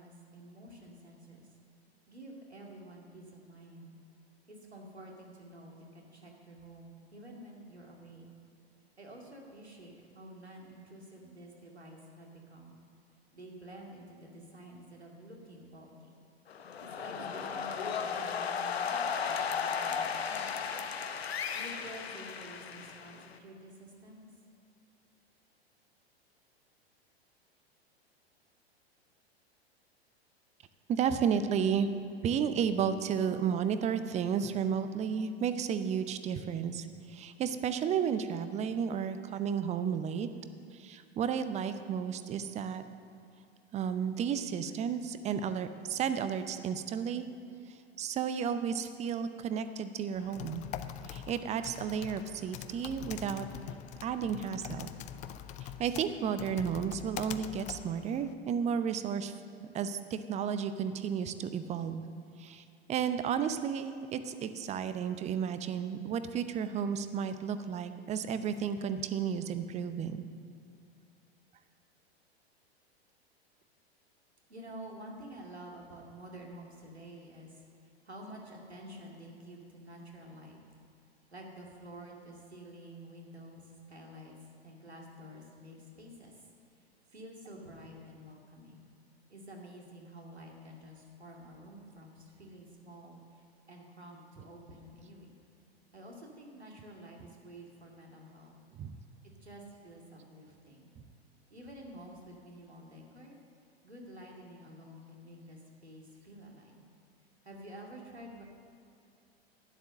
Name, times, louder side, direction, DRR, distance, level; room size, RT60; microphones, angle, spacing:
voice 1, 0.0-1.5 2.1-3.9 4.5-8.3 9.0-12.7 13.3-16.1 16.8-20.9 21.5-24.3 74.5-80.6 81.3-84.4 84.6-86.4 86.7-86.8 87.1-88.8 89.3-95.4 95.9-98.5 99.4-100.9 101.5-103.4 103.8-106.8 107.4-108.4, right 1 dB, 90° right, -1 dB, 2.4 m, -50 dB
sound 1, 16.5-23.4, left 6 dB, 75° left, 1.0 m, -35 dB
voice 2, 30.9-31.9 32.2-40.3 40.7-42.8 43.7-47.3 48.0-50.7 51.1-53.5 54.0-54.9 55.6-62.0 62.4-62.6 62.9-70.2 98.8-99.0, right 7 dB, 20° right, 11 dB, 0.6 m, -32 dB
Typing, 50.1-58.3, left 11 dB, 25° left, 0.4 m, -44 dB
11.5 x 10.5 x 6.6 m, 2.6 s
figure-of-eight pair, 95°, 32 cm